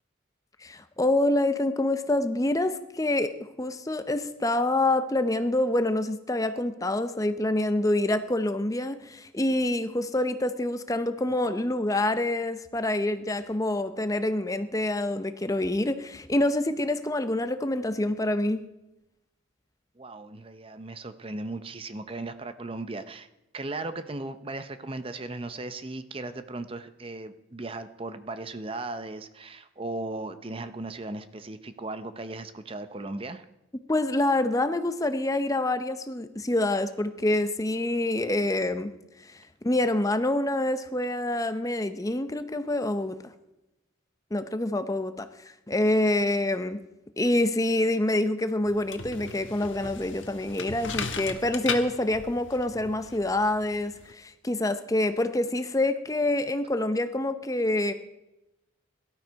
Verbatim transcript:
Hola, Ethan, ¿cómo estás? Vieras que justo estaba planeando, bueno, no sé si te había contado, estoy planeando ir a Colombia y justo ahorita estoy buscando como lugares para ir ya como tener en mente a dónde quiero ir y no sé si tienes como alguna recomendación para mí. Wow, en realidad me sorprende muchísimo que vengas para Colombia. Claro que tengo varias recomendaciones. No sé si quieras de pronto eh, viajar por varias ciudades o tienes alguna ciudad en específico, algo que hayas escuchado de Colombia. Pues la verdad me gustaría ir a varias ciu- ciudades porque sí, eh, mi hermano una vez fue a Medellín, creo que fue, o a Bogotá. No, creo que fue a Bogotá. Eh, y sí, me dijo que fue muy bonito y me quedé con las ganas de yo también ir, así que, pero sí me gustaría como conocer más ciudades, quizás que, porque sí sé que en Colombia como que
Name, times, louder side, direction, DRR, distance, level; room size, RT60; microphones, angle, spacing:
voice 1, 0.6-3.3 3.6-18.6 33.9-38.9 39.2-43.2 44.3-46.8 47.2-57.9, left 1 dB, 15° left, 10 dB, 0.6 m, -26 dB
voice 2, 20.0-23.3 23.5-33.5, right 2 dB, 25° right, 11 dB, 0.6 m, -37 dB
sound 1, 48.7-54.1, left 5 dB, 65° left, 1.4 m, -37 dB
17.5 x 12.0 x 4.6 m, 0.94 s
head